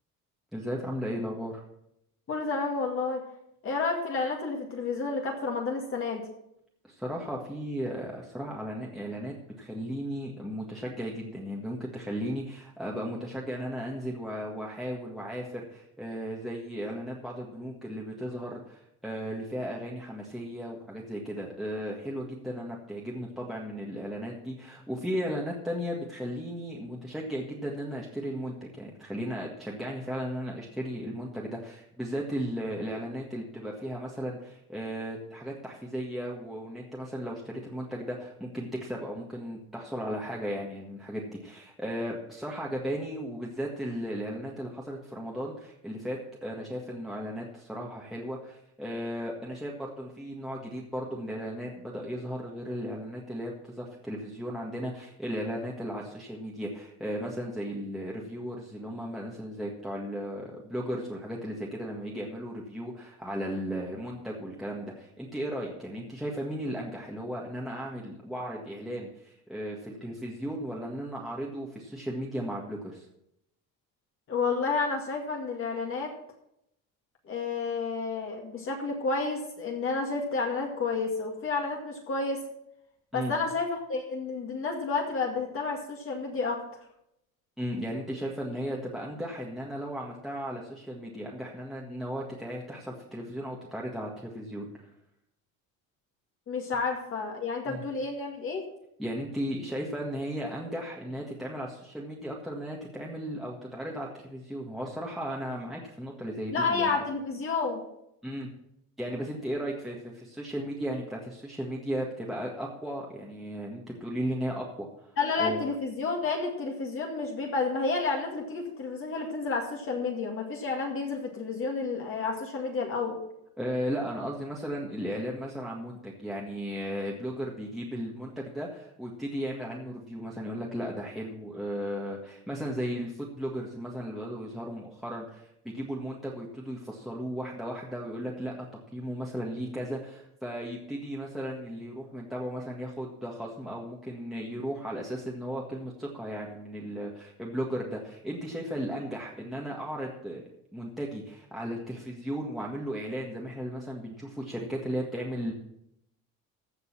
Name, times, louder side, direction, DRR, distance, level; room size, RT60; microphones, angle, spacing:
voice 1, 0.5-1.6 6.8-73.0 83.1-83.3 87.6-94.7 97.6-97.8 99.0-107.0 108.2-108.5 109.0-115.1 115.4-115.6 123.6-138.7 138.9-150.4 150.7-155.5, equal, ahead, -4 dB, 1.7 m, -35 dB
voice 2, 2.3-3.2 3.6-6.2 74.3-76.1 77.3-82.5 83.1-86.6 96.5-98.6 106.5-107.9 115.2-123.2, left 4 dB, 35° left, 1 dB, 2.2 m, -30 dB
15.0 x 5.5 x 7.4 m, 0.78 s
cardioid pair, 145°, 35 cm